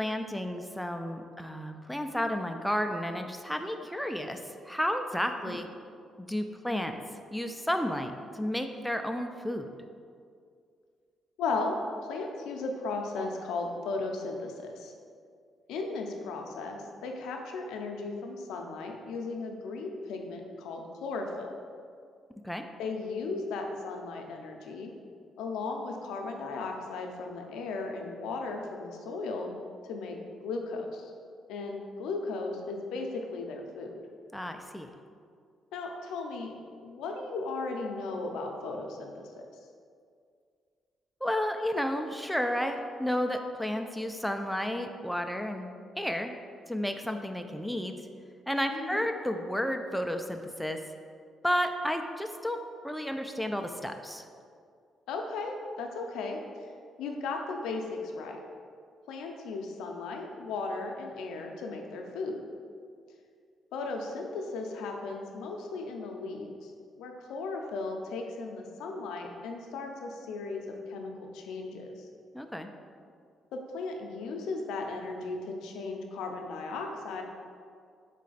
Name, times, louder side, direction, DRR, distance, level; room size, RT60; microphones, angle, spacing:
voice 1, 0.0-4.4 4.6-5.7 6.2-7.0 7.3-9.7 22.4-22.6 34.3-34.9 41.2-45.7 46.0-46.3 46.7-48.0 48.5-50.8 51.4-52.6 52.8-54.2 72.3-72.7, equal, ahead, 5 dB, 0.3 m, -32 dB
voice 2, 11.4-11.8 12.1-14.9 15.7-21.5 22.8-24.9 25.4-29.5 29.9-30.2 30.4-31.1 31.5-34.0 35.7-36.5 36.8-39.4 48.7-49.0 55.1-56.4 57.0-58.4 59.1-62.4 63.7-66.7 67.0-71.9 73.5-77.2, left 3 dB, 90° left, 2 dB, 0.5 m, -36 dB
4.1 x 3.3 x 3.9 m, 2.2 s
cardioid pair, 90°, 0 cm